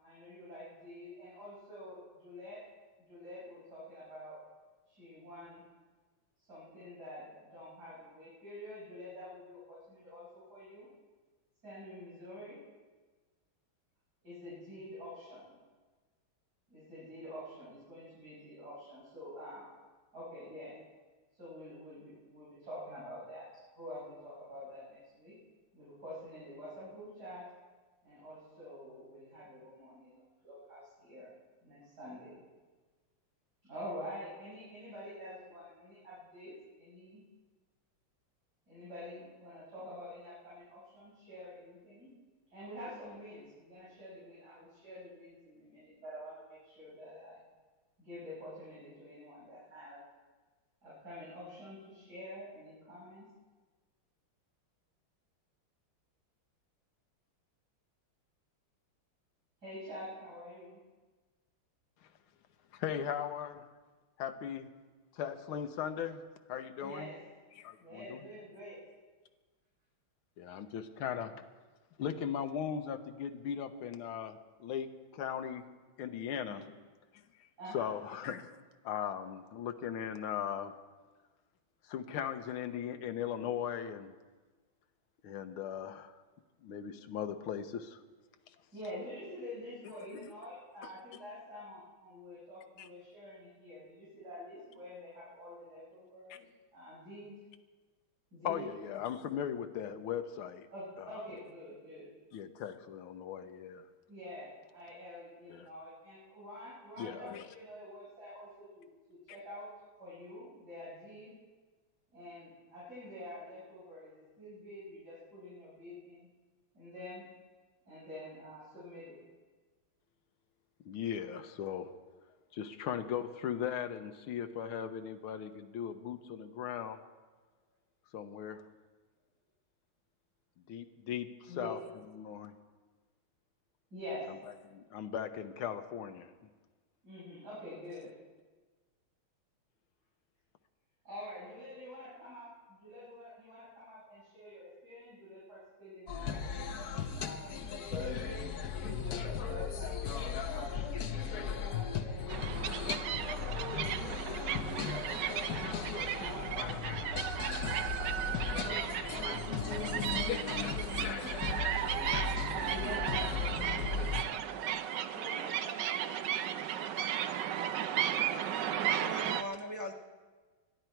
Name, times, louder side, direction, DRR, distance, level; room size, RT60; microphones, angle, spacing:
voice 1, 0.0-2.7 3.1-4.4 4.9-5.6 6.5-10.9 11.6-12.6 14.2-15.5 16.7-19.7 20.1-20.8 21.4-23.5 23.8-25.4 25.7-27.5 28.0-31.3 31.6-32.3 33.6-37.2 38.7-42.1 42.5-47.4 48.0-50.0 50.8-53.3 59.6-60.8 66.8-67.2 67.8-68.8 76.5-76.6 77.6-77.9 88.7-96.4 96.7-97.4 98.3-98.7 100.7-102.1 104.1-109.7 110.0-111.3 112.1-116.3 116.7-117.2 117.9-119.2 131.5-131.8 133.9-134.4 137.0-138.2 141.0-148.4 148.8-152.2 153.0-159.4 162.6-166.1 167.7-168.5, left 1 dB, 45° right, -10 dB, 7.1 m, -47 dB
voice 2, 62.7-63.7 64.2-64.7 65.1-67.1 67.6-68.3 70.4-71.5 72.0-75.6 76.0-76.6 77.1-77.2 77.7-78.6 78.8-80.7 81.8-84.1 85.2-86.1 86.6-88.0 89.8-89.9 90.2-90.3 92.8-92.9 96.3-96.4 98.5-100.7 101.0-101.1 102.3-103.8 105.5-105.7 107.0-107.5 120.9-121.9 122.5-127.0 128.1-128.6 130.6-131.8 132.1-132.5 134.6-136.3, left 8 dB, 80° left, 7 dB, 1.7 m, -38 dB
Seven Sisters - Record shop (Every Bodies Music), 146.1-164.2, left 6 dB, 60° left, 1.2 m, -36 dB
sound 1, 152.3-169.4, right 10 dB, 70° right, 1.1 m, -35 dB
voice 3, 168.9-169.9, left 1 dB, 15° right, 1 dB, 0.6 m, -39 dB
21.5 x 13.0 x 4.6 m, 1.3 s
omnidirectional pair, 2.3 m